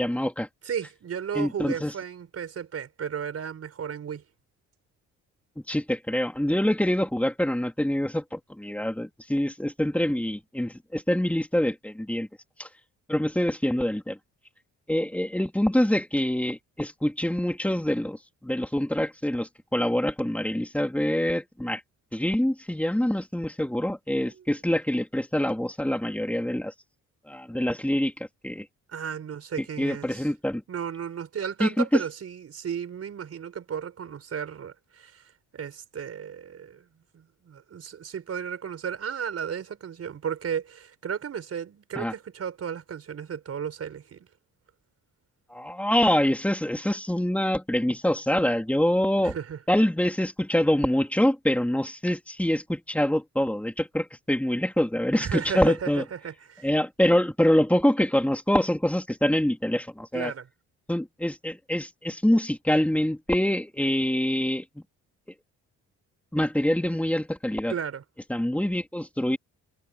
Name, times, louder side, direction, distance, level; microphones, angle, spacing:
voice 1, 0.0-0.5 1.4-1.9 5.7-12.3 12.6-12.7 13.1-14.2 14.9-21.8 22.1-26.7 27.3-28.7 29.8-30.6 31.6-32.0 42.0-42.1 45.5-49.4 49.7-56.0 56.6-60.3 60.9-64.6 66.3-67.7 68.3-69.4, left 1 dB, 5° left, 3.7 m, -25 dB
voice 2, 0.6-4.2 24.2-24.4 28.9-30.3 30.7-36.9 37.1-44.3 49.2-49.6 55.2-56.6 60.1-60.5 67.7-68.0, right 8 dB, 55° right, 5.0 m, -34 dB
cardioid pair, 90°, 30 cm